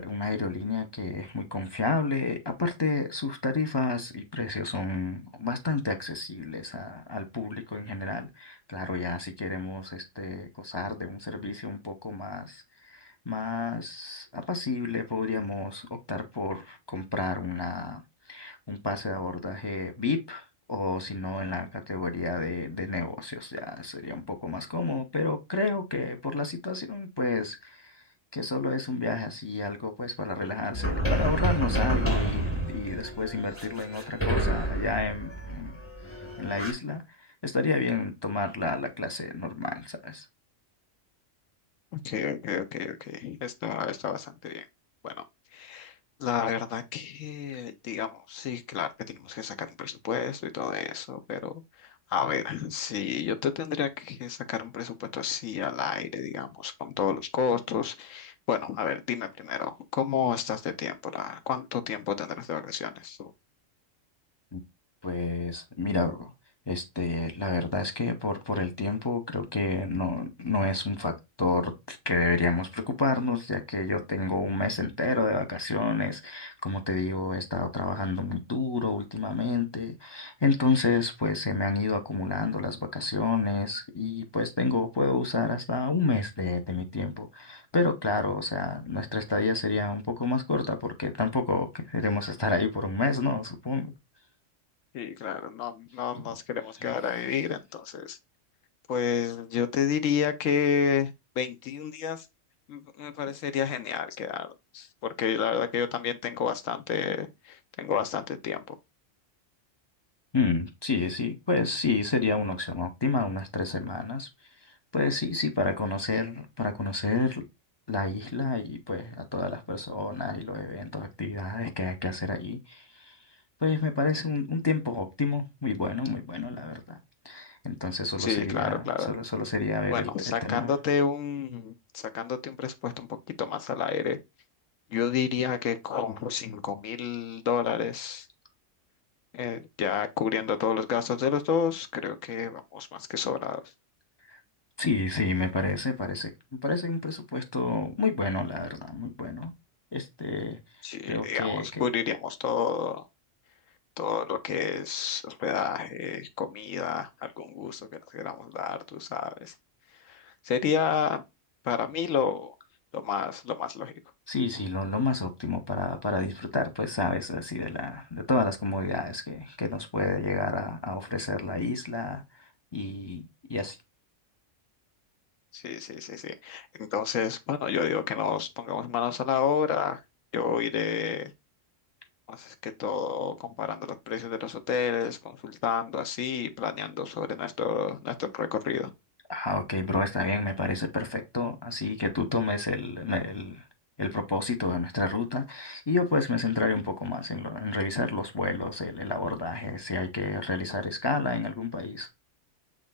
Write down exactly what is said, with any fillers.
una aerolínea que es muy confiable. Aparte, sus tarifas y precios son bastante accesibles a- al público en general. Claro, ya si queremos este, gozar de un servicio un poco más, más apacible, podríamos optar por comprar una, un pase de abordaje V I P o si no en la categoría de, de negocios. Ya sería un poco más cómodo, pero creo que por la situación, pues que solo es un viaje así, algo pues para relajarse, para ahorrarnos algo y, y después invertirlo en otra cosa allá en, en- en la isla. Estaría bien tomar la, la clase normal, ¿sabes? Ok, ok, ok, ok. Está, está bastante bien. Bueno, la verdad que, digamos, sí, claro que tenemos que sacar un presupuesto y todo eso, pero a ver, si yo te tendría que sacar un presupuesto así al aire, digamos, con todos los costos, bueno, a ver, dime primero, ¿cómo estás de tiempo? la- ¿Cuánto tiempo tendrás de vacaciones? Pues mira, bro, este, la verdad es que por, por el tiempo creo que no, no es un factor que deberíamos preocuparnos, ya que yo tengo un mes entero de vacaciones. Como te digo, he estado trabajando muy duro últimamente, entonces pues se me han ido acumulando las vacaciones y pues tengo, puedo usar hasta un mes de, de mi tiempo. Pero claro, o sea, nuestra estadía sería un poco más corta porque tampoco queremos estar ahí por un mes, ¿no? Supongo. Y claro, no, no nos queremos quedar a vivir, entonces, pues yo te diría que veintiún días me me parecería genial quedarnos, porque la verdad que yo también tengo bastante, tengo bastante tiempo. Mm, sí, sí, pues sí, sería una opción óptima, unas tres semanas. Pues sí, sí, para conocer, para conocer la isla y pues a todas las personas y los eventos, actividades que hay que hacer allí. Pues me parece un, un tiempo óptimo, muy bueno, muy bueno, la verdad. Entonces solo Sí, claro, sería, claro. solo, solo sería ver Bueno, el, el tema. sacándote un, sacándote un presupuesto un poquito más al aire, yo diría que con cinco mil dólares, eh, ya cubriendo todos los gastos de los dos, creo que vamos más que sobrados. Sí, sí, me parece, parece, me parece un presupuesto muy bueno, la verdad, muy bueno. Este, Sí, creo que, digamos, que cubriríamos todo, todo lo que es hospedaje, comida, algún gusto que nos queramos dar, tú sabes. Sería para mí lo, lo más, lo más lógico. sí, sí, lo, lo más óptimo para, para disfrutar, pues sabes, así de la, de todas las comodidades que, que nos puede llegar a, a ofrecer la isla y, y así. Sí, sí, sí, sí. Entonces, bueno, yo digo que nos pongamos manos a la obra. Yo iré más que todo comparando los precios de los hoteles, consultando así, planeando sobre nuestro, nuestro recorrido. Ah, ok, bro, está bien, me parece perfecto. Así que tú tomes el, el, el propósito de nuestra ruta y yo pues me centraré un poco más en, lo- en revisar los vuelos, el, el abordaje, si hay que realizar escala en algún país.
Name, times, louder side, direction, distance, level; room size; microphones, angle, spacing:
voice 1, 0.0-18.0 18.3-28.0 28.3-35.8 36.4-40.3 64.5-64.6 65.0-66.3 66.7-93.9 96.1-96.4 96.8-97.0 110.3-114.3 114.6-117.4 117.9-123.1 123.6-127.0 127.2-130.7 144.3-144.4 144.8-146.3 146.6-149.5 149.9-151.9 164.3-172.4 172.7-173.8 189.3-193.6 194.0-202.1, left 3 dB, 30° left, 0.5 m, -30 dB
sound 1, 30.7-36.7, right 1 dB, 10° left, 1.0 m, -29 dB
voice 2, 41.9-44.7 45.0-45.1 45.5-45.9 46.2-63.3 94.9-98.2 98.9-102.3 102.7-108.7 128.2-129.1 129.9-133.1 133.4-134.2 134.9-138.3 139.3-143.6 150.8-153.0 154.0-159.5 160.1-161.2 161.6-162.5 162.9-163.9 175.5-180.0 180.3-181.3 182.3-188.9, left 7 dB, 80° left, 1.1 m, -30 dB
6.1 x 3.8 x 2.2 m
omnidirectional pair, 1.3 m